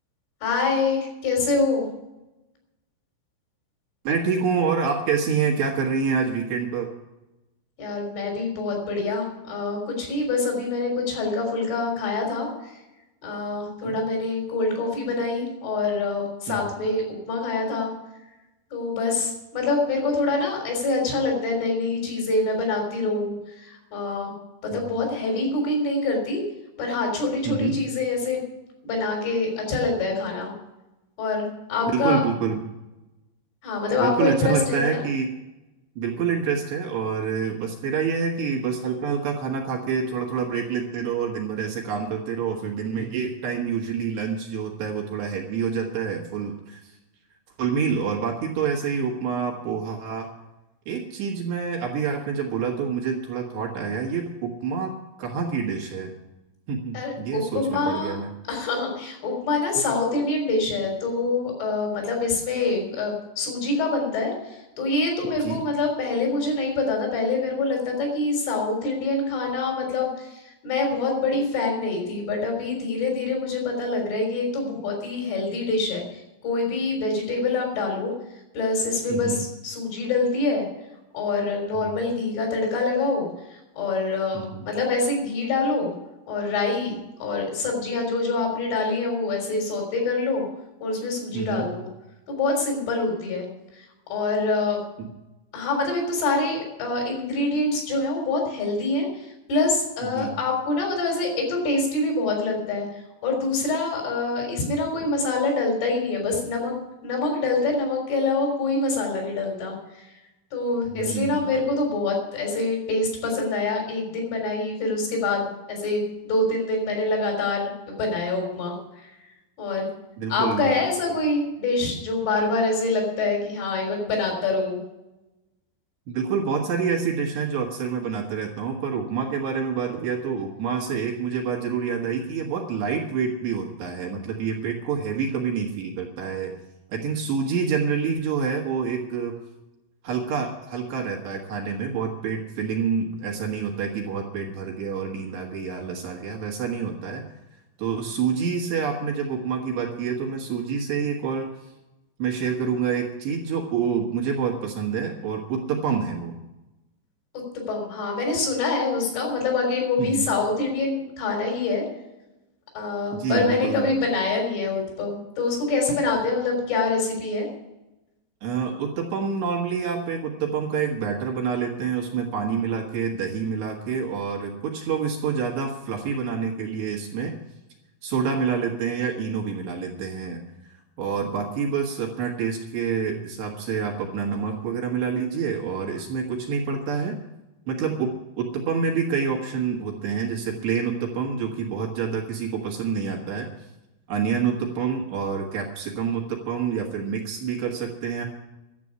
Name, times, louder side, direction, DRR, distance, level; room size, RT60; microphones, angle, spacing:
voice 1, 0.4-1.9 7.8-12.5 13.2-17.9 18.7-24.3 24.6-26.4 26.8-28.4 28.8-30.5 31.2-31.4 31.7-32.2 33.6-35.0 56.9-58.2 58.5-78.1 78.5-80.7 81.1-85.9 86.3-90.5 90.8-91.9 92.3-93.5 93.8-93.9 94.1-94.8 95.5-102.9 103.2-106.7 107.0-109.8 110.5-118.8 119.6-119.9 120.3-124.8 157.5-161.9 162.8-167.5, left 3 dB, 65° left, 1 dB, 6.2 m, -25 dB
voice 2, 4.0-6.9 13.8-14.0 16.5-16.7 24.7-25.0 27.4-27.8 31.9-32.6 33.9-35.3 36.0-47.0 47.6-50.3 50.9-56.1 56.7-58.3 65.4-65.6 79.1-79.4 81.7-82.0 84.3-84.7 91.3-91.7 95.0-95.1 100.0-100.3 110.9-111.5 120.2-120.8 126.1-136.5 136.9-139.4 140.0-147.2 147.8-151.5 152.2-156.4 160.0-160.3 163.1-163.9 168.4-177.4 178.0-180.4 180.6-187.2 187.7-193.5 194.1-198.3, right 6 dB, 65° right, 0 dB, 3.4 m, -27 dB
12.5 x 8.1 x 9.8 m, 0.99 s
omnidirectional pair, 6.0 m